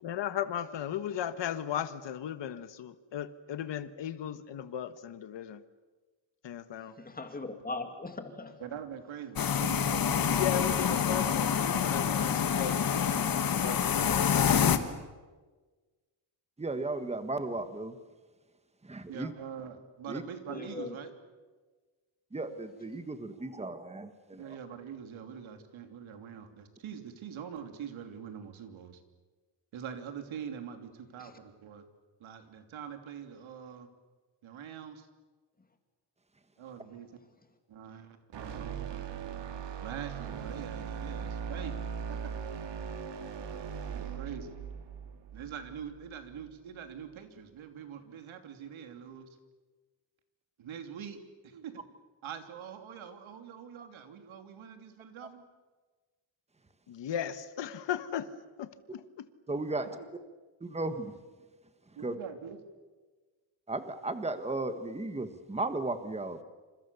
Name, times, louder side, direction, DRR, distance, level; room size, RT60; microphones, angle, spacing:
voice 1, 0.0-5.6 6.4-6.9 10.4-13.1 13.6-14.8 56.9-58.3 58.6-59.3, left 9 dB, 65° left, 13 dB, 1.4 m, -36 dB
voice 2, 7.0-8.6 20.5-21.0 31.2-31.4, left 3 dB, 20° left, 6 dB, 2.4 m, -40 dB
voice 3, 8.6-10.4 10.9-11.4 19.1-21.1 24.4-29.0 29.7-31.8 32.2-33.9 34.4-35.1 36.6-37.1 37.7-39.0 39.8-41.8 42.1-42.2 43.9-44.5 45.3-49.3 50.6-51.2 51.4-51.8 52.2-55.4 59.7-60.1 62.0-62.6, right 8 dB, 85° right, 6 dB, 3.2 m, -44 dB
sound 1, 9.4-14.8, left 7 dB, 45° left, 1.7 m, -27 dB
voice 4, 16.6-18.0 18.9-19.3 20.1-20.2 22.3-24.4 59.5-59.9 60.6-61.1 62.0-62.2 63.7-66.4, right 2 dB, 15° right, 9 dB, 1.5 m, -35 dB
sound 2, 38.3-46.5, right 7 dB, 60° right, 2.5 m, -39 dB
28.0 x 27.0 x 7.1 m, 1.3 s
wide cardioid pair, 170°, 47 cm